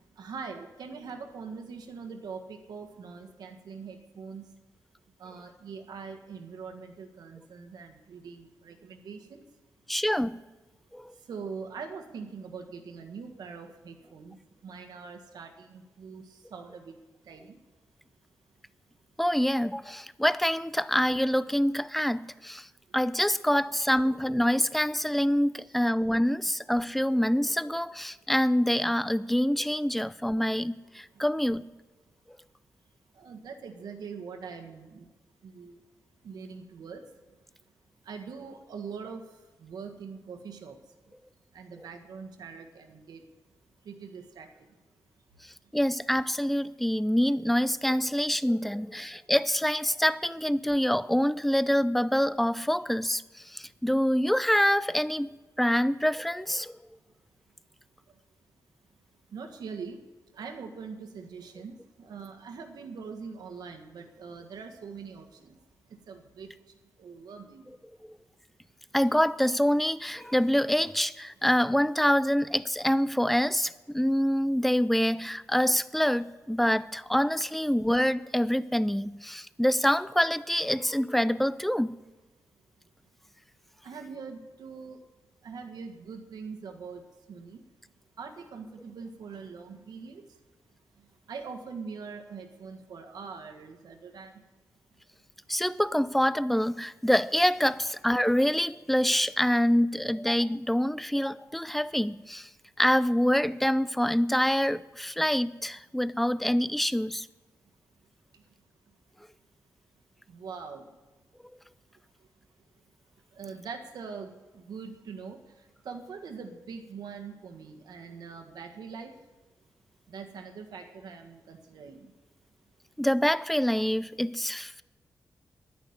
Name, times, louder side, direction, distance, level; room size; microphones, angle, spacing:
voice 1, 0.2-4.5 5.2-9.4 11.3-14.4 14.6-16.9 17.2-17.6 33.1-35.1 35.4-35.8 36.2-37.0 38.0-39.2 39.6-40.7 41.5-43.2 43.8-44.5 59.3-60.0 60.3-65.6 66.1-66.5 67.0-67.6 83.8-85.0 85.4-87.0 87.3-87.6 88.2-90.2 91.3-94.3 110.3-110.9 113.3-115.4 115.8-119.1 120.1-122.1, right 5 dB, 90° right, 1.6 m, -42 dB
voice 2, 9.9-10.4 10.9-11.1 19.2-22.7 22.9-31.6 45.7-53.2 53.5-55.3 55.6-56.7 68.9-82.0 95.5-102.5 102.8-107.3 123.0-124.8, equal, ahead, 0.5 m, -26 dB
11.5 x 10.0 x 9.5 m
cardioid pair, 85°, 7 cm